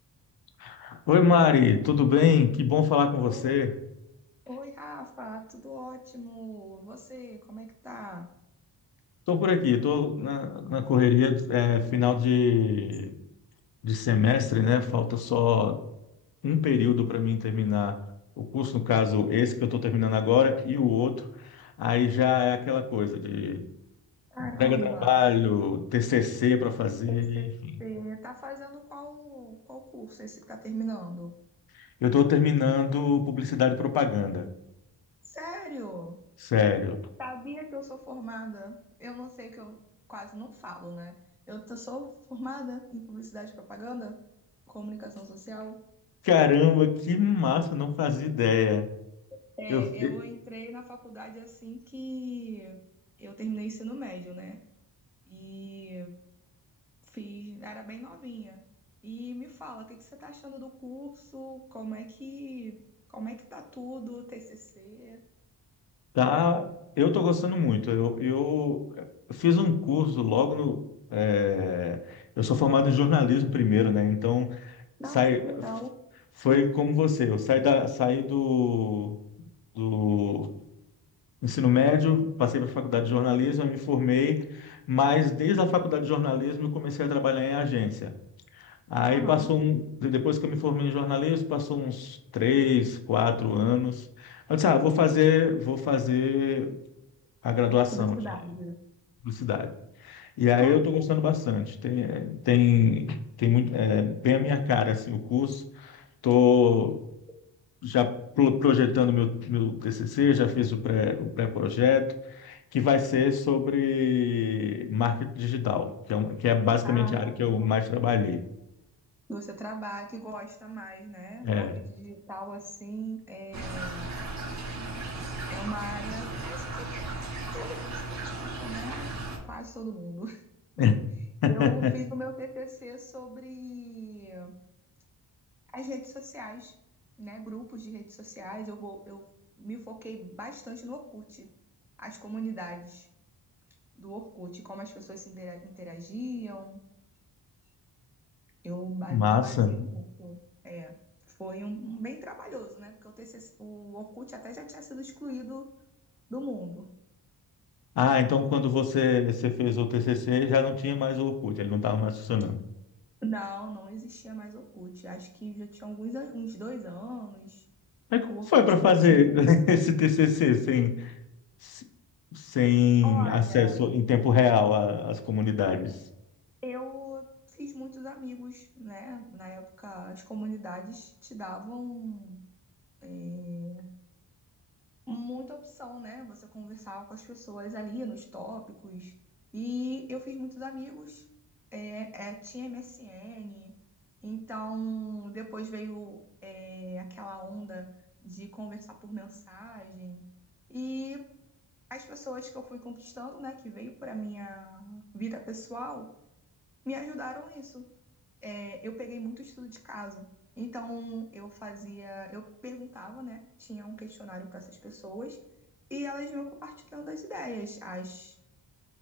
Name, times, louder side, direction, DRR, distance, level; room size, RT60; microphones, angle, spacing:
voice 1, 0.6-3.7 9.3-13.1 13.8-15.8 16.4-18.0 18.4-23.6 24.6-27.8 31.8-34.5 36.4-37.0 46.2-48.9 49.7-50.1 66.1-66.7 67.0-70.8 71.1-74.8 75.1-75.4 76.4-79.2 79.8-80.5 81.4-88.1 88.6-96.8 97.4-98.1 99.2-99.7 100.0-107.0 107.8-118.4 121.4-121.8 130.8-131.0 131.4-131.9 149.1-149.7 158.0-162.6 168.1-171.1 171.6-171.8 172.3-176.0, left 8 dB, 60° left, 8 dB, 0.5 m, -24 dB
voice 2, 3.2-3.6 4.5-8.3 24.3-25.2 27.1-27.5 27.8-31.3 35.3-36.2 37.2-39.8 40.1-41.2 41.5-44.2 44.7-45.8 49.3-52.8 53.2-54.6 55.3-56.1 57.1-58.6 59.0-62.8 63.1-65.2 75.0-75.9 76.5-76.6 89.1-89.5 97.9-98.8 100.6-101.3 116.8-117.7 119.3-124.1 125.5-126.9 127.5-129.1 129.4-130.4 130.8-130.9 131.5-134.6 135.7-136.7 137.2-139.2 139.6-141.5 142.0-143.1 144.0-146.8 148.6-151.0 151.4-155.7 156.3-156.9 163.2-167.6 168.3-168.5 168.7-169.4 173.0-173.9 176.6-182.4 183.0-183.9 185.1-189.1 189.5-191.2 191.7-193.7 194.2-197.9 198.2-200.3 200.7-201.2 201.9-206.1 206.8-207.8 208.4-210.3 210.6-215.4 215.9-218.4, equal, 5° right, 2 dB, 0.4 m, -40 dB
sound 1, 123.5-129.4, right 2 dB, 40° right, 0.7 m, -36 dB
3.9 x 2.7 x 3.1 m, 0.85 s
cardioid pair, 70°, 43 cm